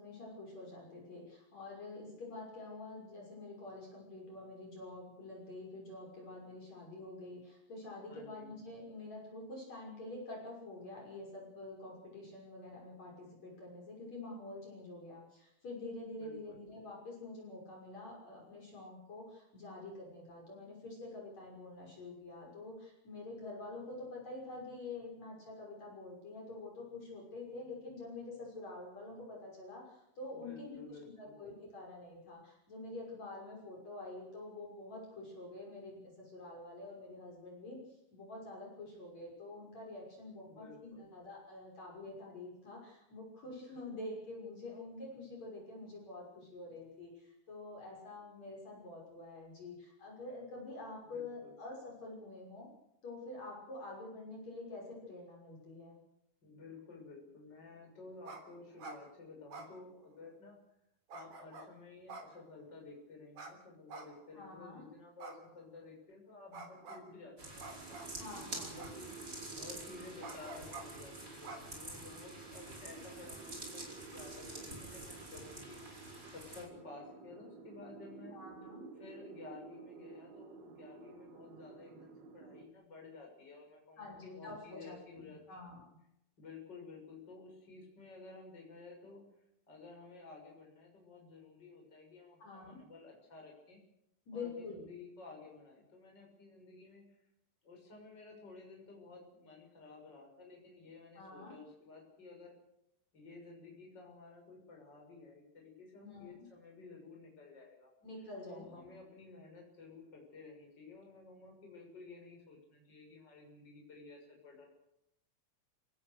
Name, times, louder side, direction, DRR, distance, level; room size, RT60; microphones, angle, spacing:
voice 1, 0.0-52.7 53.0-56.0 64.3-64.9 68.1-68.8 78.3-78.9 84.0-85.9 92.4-92.8 94.3-94.9 101.1-101.6 106.0-106.5 108.0-108.9, left 2 dB, 40° left, -2 dB, 7.2 m, -47 dB
voice 2, 8.1-8.5 16.2-16.6 30.3-31.3 40.5-41.1 51.1-51.5 56.4-60.6 61.1-78.4 79.0-85.6 86.4-89.2 89.7-93.8 94.3-97.0 97.6-102.6 103.1-107.9 108.5-114.7, left 3 dB, 25° left, 0 dB, 7.0 m, -53 dB
sound 1, 58.2-58.4 58.7-59.0 59.5-60.3 61.1-61.7 62.1-62.8 63.4-63.5 63.9-64.5 65.2-65.9 66.5-67.0 67.6-68.2 68.8-69.4 70.2-70.8 71.4-72.2, right 3 dB, 50° right, 4.8 m, -48 dB
sound 2, 66.7-82.7, right 5 dB, 70° right, 3.8 m, -53 dB
sound 3, 67.4-76.6, right 1 dB, 20° right, 5.1 m, -48 dB
29.5 x 18.0 x 6.7 m, 0.80 s
omnidirectional pair, 4.6 m